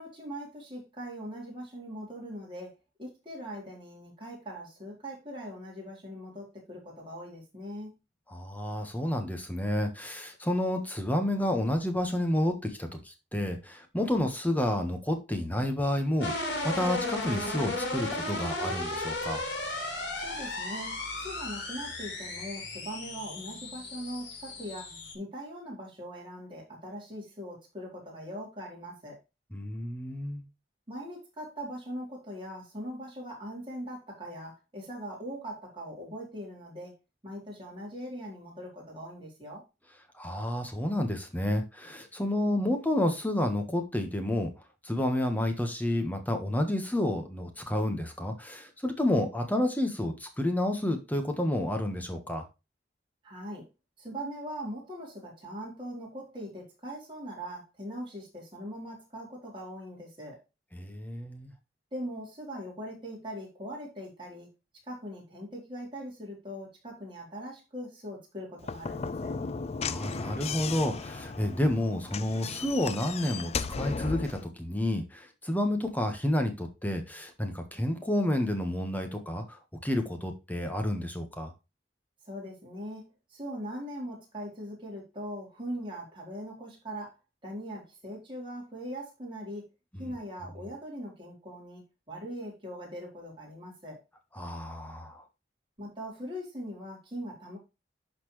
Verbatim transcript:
そのうち毎年いっかい同じ場所に戻るので、生きている間ににかいから数回くらい同じ場所に戻ってくることが多いですね。ああ、そうなんですね。そのツバメが同じ場所に戻ってきた時って、元の巣が残っていない場合も、また近くに巣を作ることがあるんでしょうか？そうですね。巣がなくなっていても、ツバメは同じ場所の近くや似たような場所を選んで新しい巣を作ることがよくあります。うーん。前に使った場所のことや、その場所が安全だったかや、餌が多かったかを覚えているので、毎年同じエリアに戻ることが多いんですよ。ああ、そうなんですね。その元の巣が残っていても、ツバメは毎年また同じ巣をの使うんですか？それとも新しい巣を作り直すということもあるんでしょうか？はい。ツバメは元の巣がちゃんと残っていて使えそうなら、手直ししてそのまま使うことが多いんです。へえ。でも巣が汚れていたり壊れていたり、近くに天敵がいたりすると、近くに新しく巣を作ることもあるんです。あ、なるほど。え、でも、その巣を何年も使い続けたときに、ツバメとかヒナにとって何か健康面での問題とか起きることってあるんでしょうか？そうですね。巣を何年も使い続けると、糞や食べ残しからダニや寄生虫が増えやすくなり、うん、ヒナや親鳥の健康に悪い影響が出ることがあります。ああ、また、古い巣には菌がたま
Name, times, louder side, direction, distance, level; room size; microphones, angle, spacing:
voice 1, 0.0-7.9 20.2-29.2 30.9-36.9 37.2-39.6 42.2-42.6 53.2-53.7 54.0-60.4 61.9-64.5 64.9-69.4 82.3-87.2 87.4-89.7 90.0-91.8 92.1-94.0 95.8-97.6, equal, 30° right, 4.0 m, -41 dB
voice 2, 8.3-16.3 16.6-19.4 29.5-30.4 40.1-44.5 44.8-52.4 60.7-61.5 69.8-81.5 90.0-90.1 94.3-95.2, left 1 dB, 10° left, 1.4 m, -30 dB
sound 1, 16.2-25.1, left 2 dB, 90° left, 3.3 m, -35 dB
Slam / Knock, 68.6-74.4, left 5 dB, 35° left, 0.4 m, -35 dB
11.5 x 4.3 x 3.2 m
head